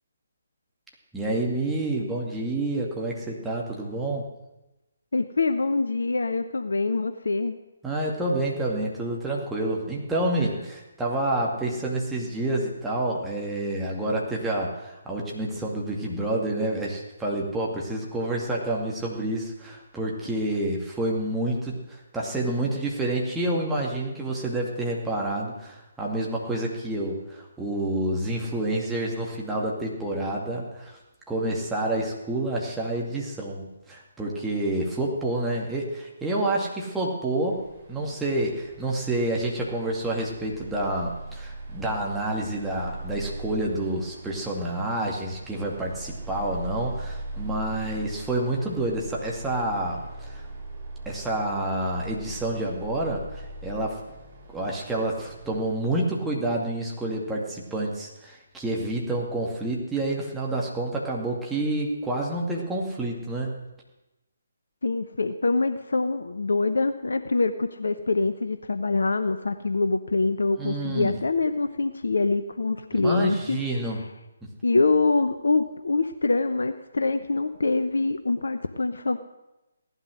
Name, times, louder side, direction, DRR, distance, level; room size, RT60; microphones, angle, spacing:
voice 1, 1.1-4.2 7.8-31.0 31.3-37.6 37.9-50.0 50.3-50.4 51.1-54.0 54.5-63.6 70.6-71.1 73.0-74.0 74.4-74.5, right 1 dB, 5° right, -3 dB, 2.3 m, -28 dB
voice 2, 5.1-7.5 64.8-73.6 74.6-79.2, left 3 dB, 60° left, 10 dB, 0.9 m, -25 dB
sound 1, 37.5-55.8, right 2 dB, 30° right, 5.1 m, -41 dB
17.0 x 12.0 x 6.4 m, 1.0 s
figure-of-eight pair, 140°, 0 cm